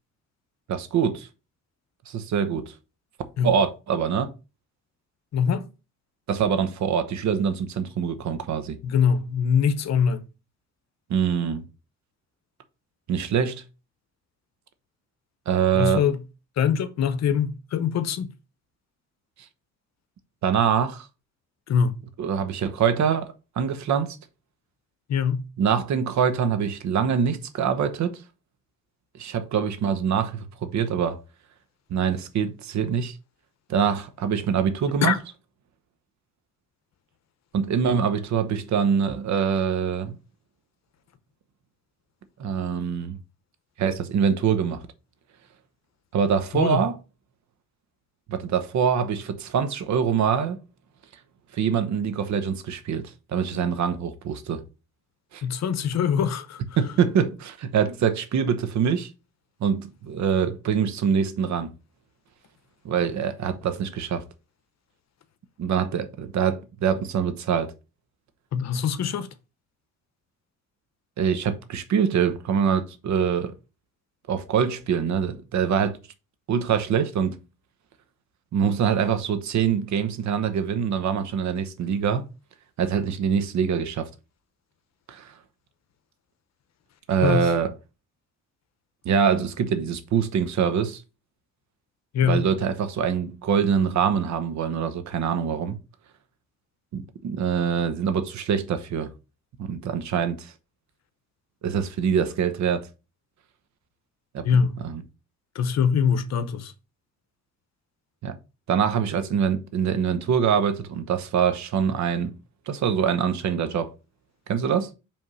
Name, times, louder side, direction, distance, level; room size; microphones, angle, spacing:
voice 1, 0.7-1.3 2.1-2.7 3.4-4.3 6.3-8.8 11.1-11.7 13.1-13.6 15.5-16.0 20.4-21.1 22.2-24.2 25.6-28.2 29.2-31.2 31.9-33.2 33.7-35.2 37.5-40.2 42.4-43.2 43.8-44.8 46.1-47.0 48.3-50.6 51.5-54.6 55.3-55.4 56.8-59.1 59.6-61.7 62.8-64.2 65.6-67.7 71.2-73.5 74.3-76.0 76.5-77.4 78.5-82.3 82.8-84.1 85.1-85.3 87.1-87.7 89.0-91.0 92.3-95.8 96.9-99.1 99.6-100.5 101.6-102.9 104.3-104.5 104.8-105.0 108.2-108.4 108.7-112.3 112.7-113.9 114.5-114.9, right 7 dB, 70° right, 1.1 m, -24 dB
voice 2, 5.3-5.7 8.8-10.3 15.7-16.2 16.6-18.3 21.7-21.9 25.1-25.4 35.0-35.2 46.5-46.9 55.4-56.6 68.5-69.3 87.2-87.5 92.1-92.4 104.4-104.8 105.5-106.7, left 7 dB, 60° left, 0.9 m, -23 dB
5.5 x 3.5 x 5.6 m
cardioid pair, 90°, 30 cm